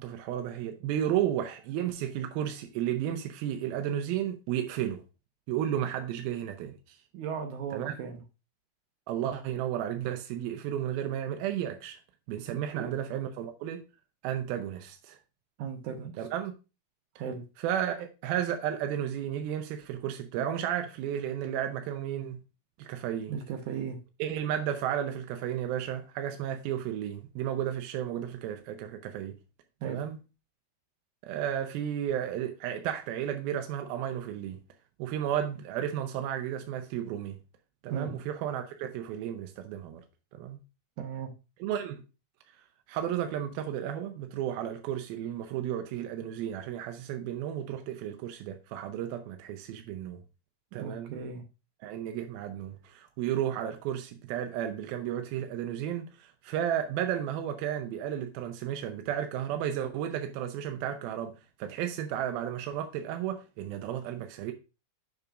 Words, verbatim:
في الحوار ده هي بيروح يمسك الكرسي اللي بيمسك فيه الادينوزين ويقفله، يقول له ما حدش جاي هنا تاني. يقعد هو تمام، مكانه. الله ينور عليك، بس بيقفله من غير ما يعمل اي اكشن. بنسميه احنا عندنا في علم الفارماكولوجي انتاجونست. انتاجونست. تمام. حلو. فهذا الادينوزين يجي يمسك في الكرسي بتاعه مش عارف ليه، لان اللي قاعد مكانه مين؟ الكافيين. الكافيين. ايه الماده الفعاله اللي في الكافيين يا باشا؟ حاجه اسمها ثيوفيلين، دي موجوده في الشاي وموجوده في الكاف- كاف- الكافيين. حلو. تمام. آه في ع- تحت عيله كبيره اسمها الامينوفيلين، وفي مواد عرفنا نصنعها جديده اسمها الثيوبرومين. تمام. مم. وفي حقن على فكره ثيوفيلين بنستخدمها برضه. تمام. تمام. المهم، حضرتك لما بتاخد القهوة بتروح على الكرسي اللي المفروض يقعد فيه الأدينوزين عشان يحسسك بالنوم، وتروح تقفل الكرسي ده، فحضرتك ما تحسش بالنوم. تمام. اوكي. مع إن جه ميعاد نوم، ويروح على الكرسي بتاع القلب اللي كان بيقعد فيه الأدينوزين، فبدل ما هو كان بيقلل الترانسميشن بتاع الكهرباء يزود لك الترانسميشن بتاع الكهرباء، فتحس انت على- بعد ما شربت القهوة ان ضربات قلبك سريع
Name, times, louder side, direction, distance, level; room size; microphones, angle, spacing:
voice 1, 0.0-5.0 5.5-7.0 7.7-8.0 9.1-12.0 12.3-13.8 14.2-15.2 16.2-16.5 17.6-22.4 22.8-23.3 24.2-29.4 29.8-30.2 31.3-34.6 35.0-37.4 37.8-40.0 40.4-40.6 41.6-42.0 42.9-50.2 50.7-51.1 51.8-61.3 61.6-64.5, right 10 dB, 85° right, 2.6 m, -33 dB
voice 2, 7.1-8.2 12.5-12.9 15.6-16.1 17.2-17.4 23.3-24.0 29.8-30.0 37.9-38.2 41.0-41.3 50.7-51.4, right 7 dB, 70° right, 2.0 m, -36 dB
8.4 x 6.7 x 2.4 m
omnidirectional pair, 4.3 m